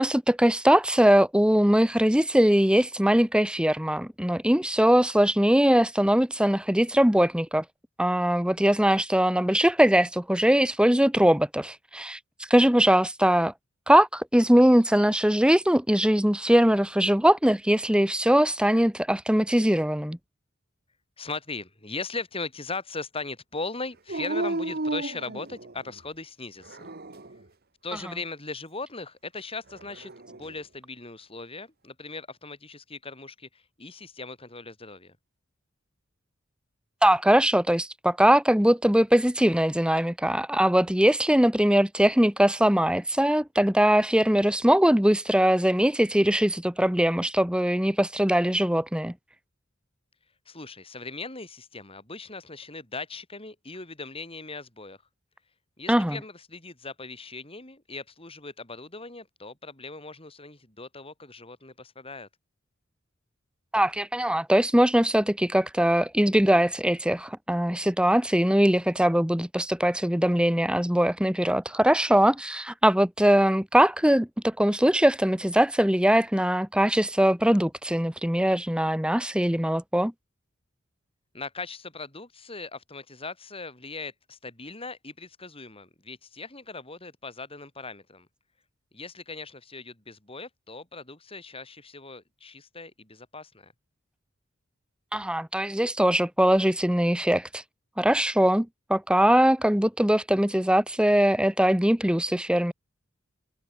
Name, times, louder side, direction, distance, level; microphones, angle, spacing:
voice 1, 0.0-7.6 8.0-12.2 12.5-13.5 13.9-20.2 37.0-49.1 55.9-56.2 63.7-80.1 95.1-97.6 98.0-102.7, equal, 5° right, 1.3 m, -21 dB
voice 2, 21.2-26.9 27.8-35.2 50.4-55.0 55.8-62.3 81.3-88.3 88.9-93.7, left 3 dB, 30° left, 6.8 m, -39 dB
Dog, 24.1-26.0 26.6-27.4 29.7-30.6, right 2 dB, 50° right, 1.9 m, -33 dB
head